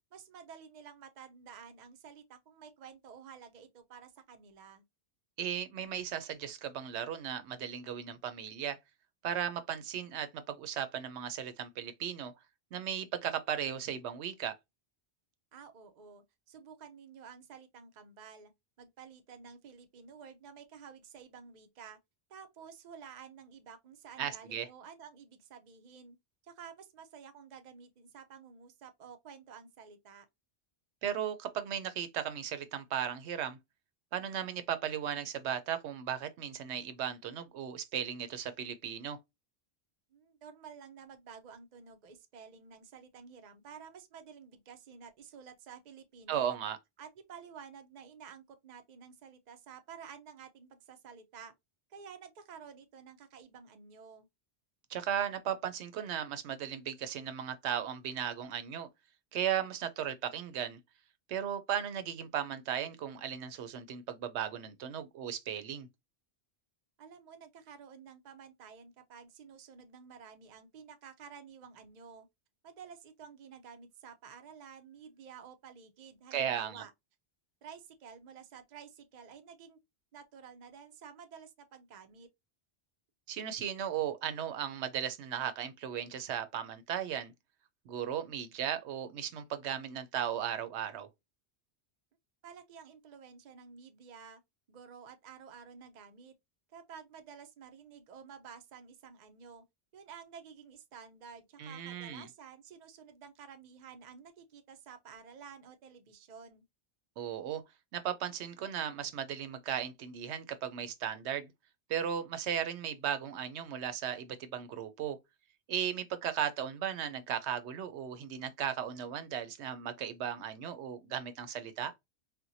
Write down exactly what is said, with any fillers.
mas madali nilang matandaan ang salita kung may kwento o halaga ito para sa kanila. Eh, may maisa-suggest ka bang laro na madaling gawin ng pamilya para mapansin at mapag-usapan ng mga salitang Pilipino na may pagkakapareho sa ibang wika? Ah, oo. Subukan ninyo ang salitang kambal. Magpalitan ng Filipino word na may kahawig sa ibang wika. Tapos, hulaan ng iba kung saan Ah, galing sige. o ano ang ibig sabihin. Tsaka, mas masaya kung gagamitin sa pangungusap o kwento ang salita. Pero kapag may nakita kaming salitang parang hiram, paano namin ipapaliwanag sa bata kung bakit minsan ay iba ang tunog o spelling nito sa Pilipino? Hmm, normal lang na magbago ang tunog o spelling ng salitang hiram para mas madaling bigkasin at isulat sa Filipino. Oo nga. At ipaliwanag na inaangkop natin ang salita sa paraan ng ating pagsasalita. Kaya nagkakaroon ito ng kakaibang anyo. Tsaka napapansin ko na mas madaling bigkasin ng mga tao ang binagong anyo, kaya mas natural pakinggan. Pero paano nagiging pamantayan kung alin ang susundin pagbabago ng tunog o spelling? Alam mo, nagkakaroon ng pamantayan kapag sinusunod ng marami ang pinakakaraniwang anyo. Madalas ito ang ginagamit sa paaralan, media o paligid. Kaya nga. Halimbawa, tricycle mula sa tricycle ay naging natural na dahil sa madalas na paggamit. Sino-sino o ano ang madalas na nakakaimpluwensya sa pamantayan? Guro, media, o mismong paggamit ng tao araw-araw? Malaki ang impluensya ng media, guro at araw-araw na gamit. Kapag madalas marinig o mabasa ang isang anyo, yun ang nagiging standard. Tsaka Hmm, kadalasan, sinusunod ng karamihan ang nakikita sa paaralan o telebisyon. oo. Napapansin ko na mas madaling magkaintindihan kapag may standard, pero masaya rin may bagong anyo mula sa iba't ibang grupo. Eh, may pagkakataon ba na nagkakagulo o hindi nagkakaunawan dahil na magkaiba ang anyo o gamit ang salita?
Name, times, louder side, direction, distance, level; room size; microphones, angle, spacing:
voice 1, 0.1-4.8 15.5-18.5 18.8-22.0 22.3-26.2 26.4-30.3 40.1-46.6 47.0-51.5 51.9-54.3 67.0-72.3 72.6-76.9 77.6-79.8 80.1-82.3 92.4-94.4 94.7-96.3 96.7-99.6 99.9-106.6, right 6 dB, 50° right, 0.7 m, -52 dB
voice 2, 5.4-8.8 9.2-12.3 12.7-14.5 24.2-24.7 31.0-33.6 34.1-39.2 46.3-46.8 54.9-58.9 59.3-60.8 61.3-65.9 76.3-76.8 83.3-87.3 87.9-91.1 101.6-102.3 107.2-107.6 107.9-111.5 111.9-115.2 115.7-121.9, right 9 dB, 85° right, 0.9 m, -36 dB
4.3 x 2.1 x 2.6 m
omnidirectional pair, 1.1 m